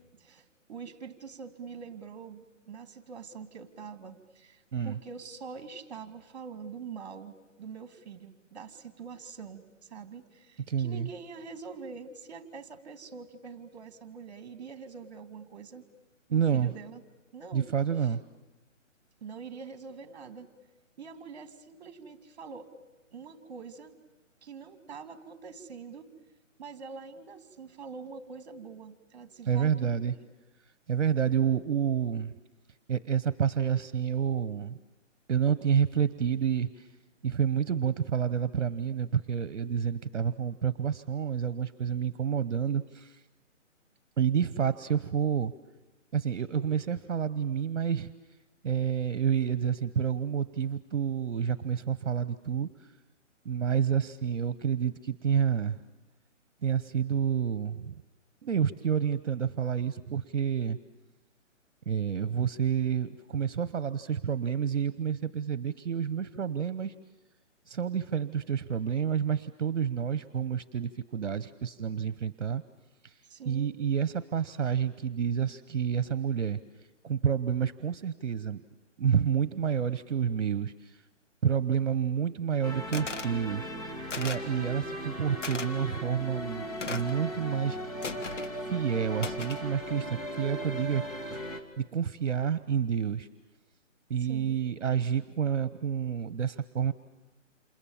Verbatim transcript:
O Espírito Santo me lembrou na situação que eu estava, porque Hum, eu só estava falando mal do meu filho, da situação, sabe? Que entendi. ninguém ia resolver. Se a- essa pessoa que perguntou a essa mulher iria resolver alguma coisa com o filho Não, dela, de não, fato não. não iria resolver nada. E a mulher simplesmente falou uma coisa que não estava acontecendo, mas ela ainda assim falou uma coisa boa. Ela disse: É vai verdade. dormir. É verdade. O, o, e- essa passagem assim, eu, eu não tinha refletido e, e foi muito bom tu falar dela para mim, né? Porque eu, eu dizendo que estava com preocupações, algumas coisas me incomodando. E de fato, se eu for. Assim, eu, eu comecei a falar de mim, mas é, eu ia dizer assim, por algum motivo tu já começou a falar de tu, mas assim, eu acredito que tenha, tenha sido Deus te orientando a falar isso, porque é, você começou a falar dos seus problemas e aí eu comecei a perceber que os meus problemas são diferentes dos teus problemas, mas que todos nós vamos ter dificuldades que precisamos enfrentar. Sim, E, e essa passagem que diz as- que essa mulher, com problemas com certeza muito maiores que os meus, problema muito maior do que os teus, e, a- e ela se comportou de uma forma muito mais fiel, assim, muito mais cristã. Fiel que eu digo é de confiar em Deus sim, e agir com, a- com dessa forma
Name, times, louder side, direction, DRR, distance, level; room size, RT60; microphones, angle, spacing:
voice 1, 0.1-7.3 7.6-15.8 16.3-17.0 17.3-17.7 19.2-20.5 21.0-22.7 23.1-23.9 24.4-26.1 26.6-30.0 73.3-73.7 94.3-94.6, right 5 dB, 35° right, 9 dB, 2.3 m, -44 dB
voice 2, 10.7-11.1 16.3-16.7 17.5-18.2 29.4-30.1 30.9-32.3 32.9-34.8 35.3-36.9 37.2-43.2 44.2-45.5 46.1-48.1 48.6-52.9 53.4-55.8 56.6-57.9 58.4-60.8 61.9-66.9 67.7-72.6 73.0-73.2 73.4-76.6 77.0-78.6 79.0-81.0 81.4-83.7 84.2-87.8 88.7-93.3 94.1-96.9, right 8 dB, 65° right, 14 dB, 1.0 m, -29 dB
Spring Arrives, 82.6-91.6, equal, 30° left, 2.4 m, -38 dB
computer mouse falling on the table, 82.9-83.3 84.1-84.5 85.4-85.7 86.8-87.2 88.0-88.5 89.2-89.7, left 4 dB, 65° left, 2.0 m, -37 dB
28.5 x 28.0 x 7.2 m, 1.1 s
hypercardioid pair, 170°, 38 cm